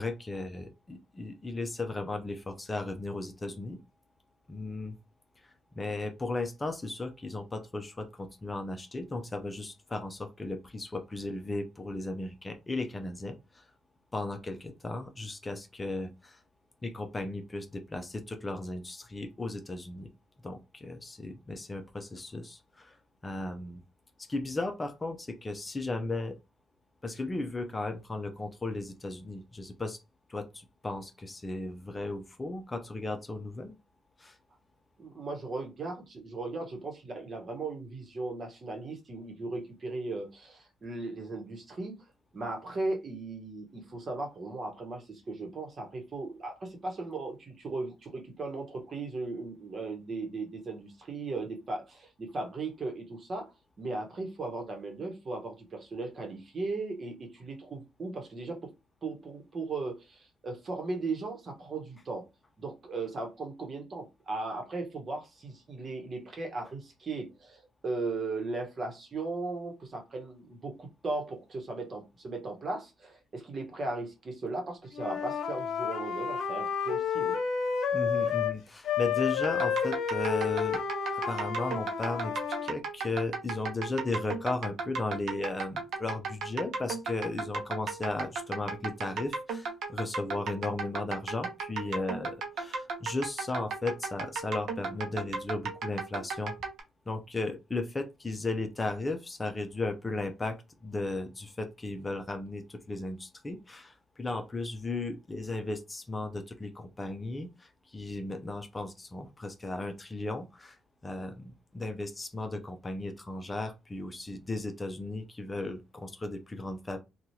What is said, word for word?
vrai qu'il il essaie vraiment de les forcer à revenir aux États-Unis. Hmm. Mais pour l'instant, c'est sûr qu'ils n'ont pas trop le choix de continuer à en acheter, donc ça va juste faire en sorte que le prix soit plus élevé pour les Américains et les Canadiens pendant quelques temps, jusqu'à ce que les compagnies puissent déplacer toutes leurs industries aux États-Unis. Donc, euh, c'est, mais c'est un processus. Euh, ce qui est bizarre, par contre, c'est que si jamais... Parce que lui, il veut quand même prendre le contrôle des États-Unis. Je sais pas si toi, tu penses que c'est vrai ou faux quand tu regardes ça aux nouvelles. Moi, je regarde, je, je regarde, je pense qu'il a, il a vraiment une vision nationaliste, il, il veut récupérer euh, les, les industries, mais après, il, il faut savoir, pour moi, après moi, c'est ce que je pense, après, il faut, après c'est pas seulement, tu, tu, re, tu récupères une entreprise, euh, des, des, des industries, euh, des, fa, des fabriques et tout ça, mais après, il faut avoir de la main-d'œuvre, il faut avoir du personnel qualifié, et, et tu les trouves où? Parce que déjà, pour, pour, pour, pour euh, euh, former des gens, ça prend du temps. Donc, euh, ça va prendre combien de temps? Ah, après, il faut voir s'il si est, il est prêt à risquer euh, l'inflation, que ça prenne beaucoup de temps pour que ça mette en, se mette en place. Est-ce qu'il est prêt à risquer cela? Parce que ça ne va pas se faire du jour au lendemain, c'est impossible. Mmh, mmh. Mais déjà, en fait, euh, apparemment, mon père m'expliquait qu'ils ont déjà des records un peu dans les, euh, leur budget parce qu'ils ont commencé à, justement, avec les tarifs, recevoir énormément d'argent. Puis, euh, juste ça, en fait, ça, ça leur permet de réduire beaucoup l'inflation. Donc, euh, le fait qu'ils aient les tarifs, ça réduit un peu l'impact de, du fait qu'ils veulent ramener toutes les industries. Puis là, en plus, vu les investissements de toutes les compagnies, qui maintenant, je pense qu'ils sont presque à un trillion euh, d'investissements de compagnies étrangères, puis aussi des États-Unis qui veulent construire des plus grandes fabriques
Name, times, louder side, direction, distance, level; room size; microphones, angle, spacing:
voice 1, 0.0-3.8 4.5-4.9 5.8-13.6 14.1-16.4 16.8-20.1 20.4-23.0 23.2-23.8 24.2-26.4 27.0-30.0 30.3-33.8 34.2-34.4 77.9-80.8 81.1-82.3 82.6-96.5 97.1-110.8 111.0-117.0, left 2 dB, 25° left, 0.5 m, -35 dB
voice 2, 35.0-41.9 42.3-53.5 53.8-58.7 59.0-62.3 62.6-77.4, right 3 dB, 40° right, 1.1 m, -37 dB
Wind instrument woodwind instrument, 74.9-78.6 78.8-82.7, left 7 dB, 75° left, 0.8 m, -31 dB
sound 1, 79.4-96.8, right 4 dB, 70° right, 0.7 m, -36 dB
3.0 x 2.4 x 2.8 m
cardioid pair, 90°, 0 cm